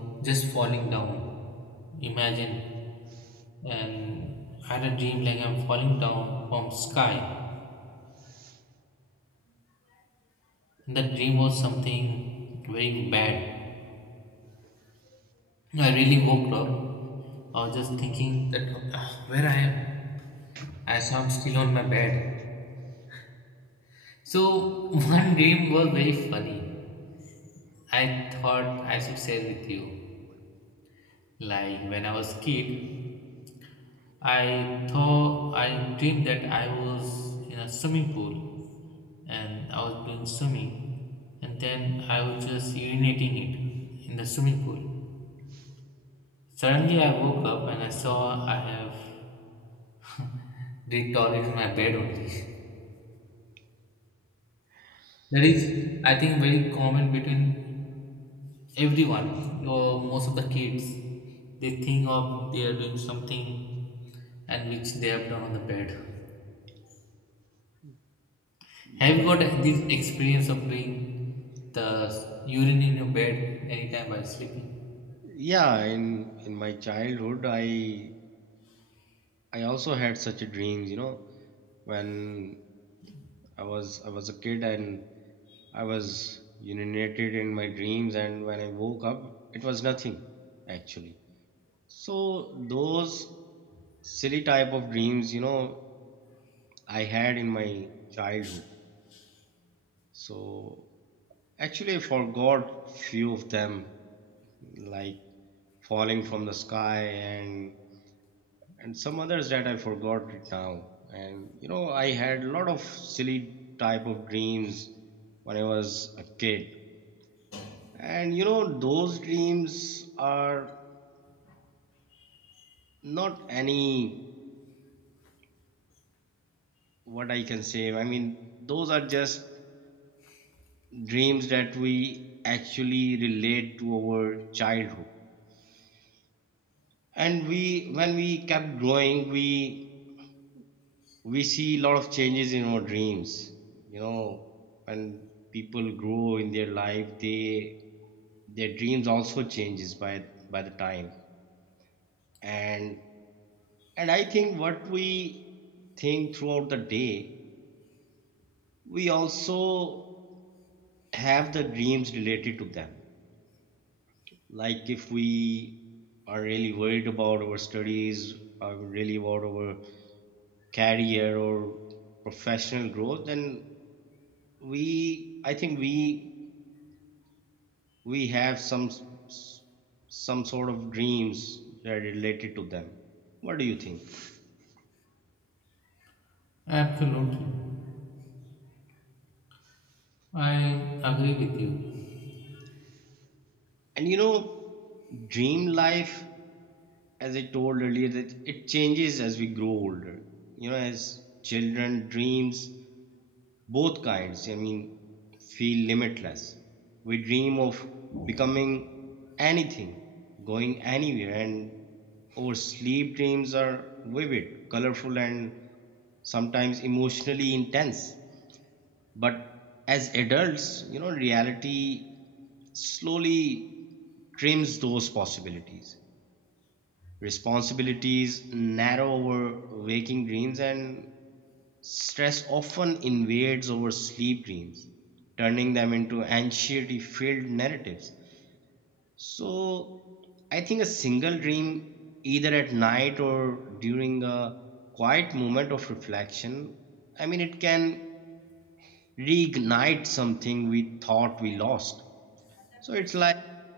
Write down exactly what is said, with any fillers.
just falling down. Imagine, and I had a dream like I'm falling down from sky. And that dream was something very bad. I really woke up. I was just thinking that "Ah, where I am. I saw I'm still on my bed. So one dream was very funny. I thought I should share with you. Like when I was kid, I thought I dreamed that I was in a swimming pool and I was doing swimming, and then I was just urinating it in the swimming pool. Suddenly I woke up and I saw I have did toilet in my bed only. That is, I think, very common between everyone or most of the kids. They think of they are doing something and which they have done on the bed. Have you got this experience of doing the urine in your bed anytime while sleeping? Yeah, in in my childhood, I I also had such a dreams. You know, when I was I was a kid and I was urinated in my dreams, and when I woke up, it was nothing actually. So those silly type of dreams, you know, I had in my childhood. So actually, I forgot few of them, like falling from the sky and and some others that I forgot it now. And you know, I had a lot of silly type of dreams when I was a kid. And you know, those dreams are not any, what I can say. I mean, those are just dreams that we actually relate to our childhood. And we, when we kept growing, we we see a lot of changes in our dreams. You know, when people grow in their life, they their dreams also changes by by the time. And and I think what we think throughout the day, we also have the dreams related to them. Like if we are really worried about our studies, or really about our career or professional growth, then we I think we we have some s- some sort of dreams that are related to them. What do you think? Absolutely. I agree with you. And you know, dream life, as I told earlier, that it changes as we grow older. You know, as children, dreams, both kinds, I mean, feel limitless. We dream of becoming anything, going anywhere, and our sleep dreams are vivid, colorful, and sometimes emotionally intense. But as adults, you know, reality slowly trims those possibilities. Responsibilities narrow our waking dreams, and stress often invades our sleep dreams, turning them into anxiety filled narratives. So, I think a single dream, either at night or during a quiet moment of reflection, I mean, it can reignite something we thought we lost. So, it's like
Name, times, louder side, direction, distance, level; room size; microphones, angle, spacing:
voice 1, 0.2-1.2 1.9-2.6 3.6-4.3 4.6-7.2 10.9-12.2 12.6-13.4 15.7-16.7 17.5-19.8 20.9-22.2 23.1-23.2 24.0-24.6 24.9-26.6 27.9-29.9 31.4-32.7 34.2-38.4 39.3-40.8 41.4-43.5 44.1-44.8 46.6-49.1 50.0-50.3 50.9-52.4 55.3-55.7 56.0-57.5 58.7-60.9 61.6-63.5 64.5-66.0 68.7-70.9 71.7-74.7 98.4-98.6 117.5-117.8 186.7-187.5 190.3-191.8 208.1-208.4, left 2 dB, 65° left, 1.6 m, -26 dB
voice 2, 68.9-69.4 75.2-78.1 79.5-81.2 81.9-82.6 83.6-85.0 85.7-90.2 90.7-91.1 91.9-93.3 94.0-95.8 96.9-97.9 98.2-98.6 100.1-100.8 101.6-103.9 104.6-105.2 105.9-107.7 108.8-113.5 113.8-114.9 115.5-116.7 117.9-120.7 123.0-124.2 127.1-129.4 130.9-135.1 137.1-139.9 141.2-143.5 143.9-144.5 144.9-145.3 145.5-147.7 148.5-151.1 152.4-153.0 154.0-155.4 156.0-157.3 158.9-160.0 161.1-162.9 164.5-165.7 166.3-169.8 170.7-171.8 172.3-173.6 174.6-176.2 178.1-179.0 179.3-179.6 180.1-181.6 181.8-182.9 183.4-184.3 194.0-194.6 195.1-196.2 197.2-200.2 200.6-201.2 201.4-202.7 203.7-204.9 205.5-206.5 207.0-207.9 208.3-208.9 209.4-210.0 210.4-211.7 212.4-215.6 216.2-218.1 219.2-219.5 219.9-222.1 222.7-223.7 224.4-225.9 227.2-231.1 231.8-234.8 235.4-238.1 239.2-239.9 240.5-241.9 242.2-244.6 244.9-246.7 247.2-248.0 249.2-252.0 252.8-253.3, right 6 dB, 40° right, 0.3 m, -28 dB
25.5 x 12.0 x 4.0 m
head